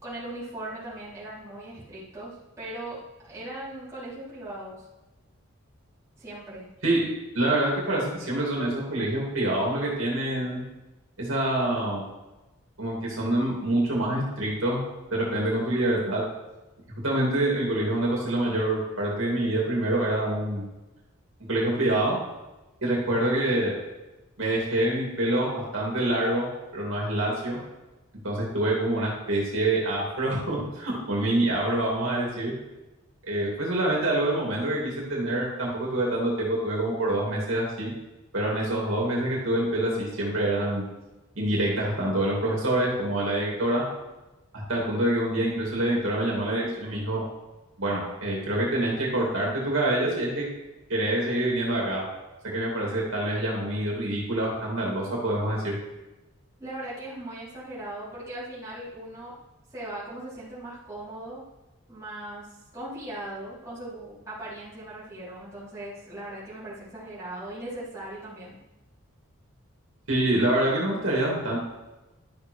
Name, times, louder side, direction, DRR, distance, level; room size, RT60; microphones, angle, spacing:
voice 1, 0.0-3.0 3.3-4.8 6.2-6.7 56.6-59.3 59.7-61.4 61.9-68.6, right 1 dB, 15° right, -11 dB, 3.2 m, -39 dB
voice 2, 7.3-10.6 11.2-12.0 12.8-14.8 15.1-16.2 17.0-20.6 21.5-22.2 22.8-23.8 24.4-26.5 26.7-27.6 28.2-32.5 33.2-37.9 38.3-40.8 41.4-43.8 44.5-47.2 47.8-50.5 50.9-52.0 52.4-55.8 70.1-71.6, right 1 dB, 70° right, -3 dB, 2.4 m, -26 dB
11.5 x 6.5 x 3.2 m, 1.1 s
head